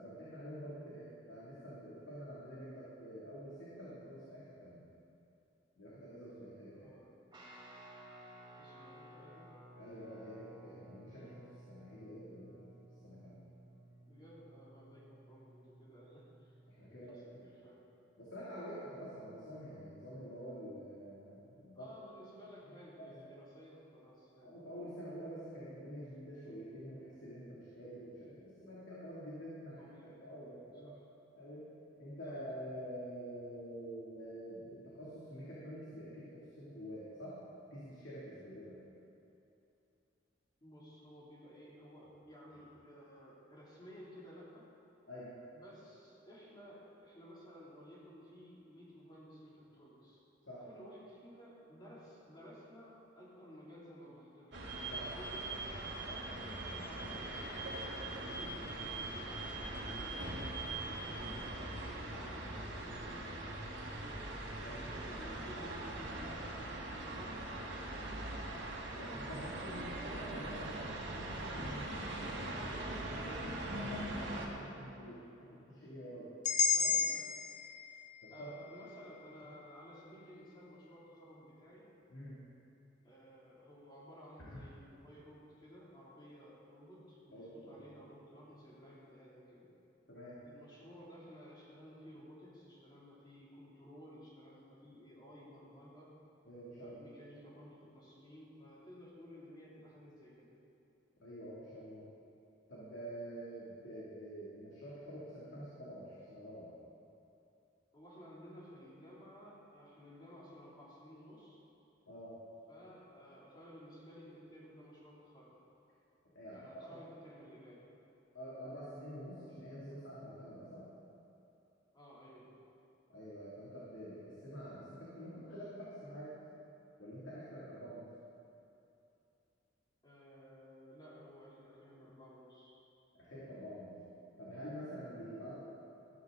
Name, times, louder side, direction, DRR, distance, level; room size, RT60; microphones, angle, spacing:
voice 1, 0.0-4.8 5.8-6.9 9.7-12.6 13.0-13.4 16.7-17.5 18.2-21.9 23.0-23.3 24.4-29.8 30.2-30.9 31.4-31.7 32.0-37.4 37.7-38.8 45.1-45.3 50.5-50.6 54.9-55.1 64.6-64.8 68.9-70.8 71.1-71.8 72.1-72.7 73.1-76.3 76.8-77.0 78.2-78.5 82.1-82.4 84.4-84.7 87.3-88.0 90.1-90.4 96.5-97.0 101.2-102.1 102.7-106.7 112.0-112.3 116.3-116.7 118.3-120.9 123.1-126.3 127.0-128.1 133.2-134.0 134.4-135.5, equal, 90° left, -9 dB, 2.6 m, -47 dB
voice 2, 6.7-7.1 8.6-9.5 14.1-16.5 16.9-17.8 21.7-24.6 29.8-30.5 30.8-31.0 32.3-32.4 40.6-44.7 45.5-50.2 50.7-54.6 55.2-59.5 59.8-63.5 63.9-68.0 70.6-71.0 76.7-77.1 78.3-81.9 83.0-89.7 90.4-96.1 96.8-100.5 107.9-111.6 112.7-115.5 116.5-117.9 121.9-122.6 130.0-132.7, equal, 25° left, -6 dB, 2.9 m, -55 dB
Guitar, 7.3-17.1, right 1 dB, 25° right, 1.5 m, -57 dB
sound 1, 54.5-74.5, right 2 dB, 65° right, 2.1 m, -41 dB
sound 2, 76.4-80.5, left 6 dB, 40° left, 0.8 m, -35 dB
14.5 x 13.0 x 3.9 m, 2.8 s
head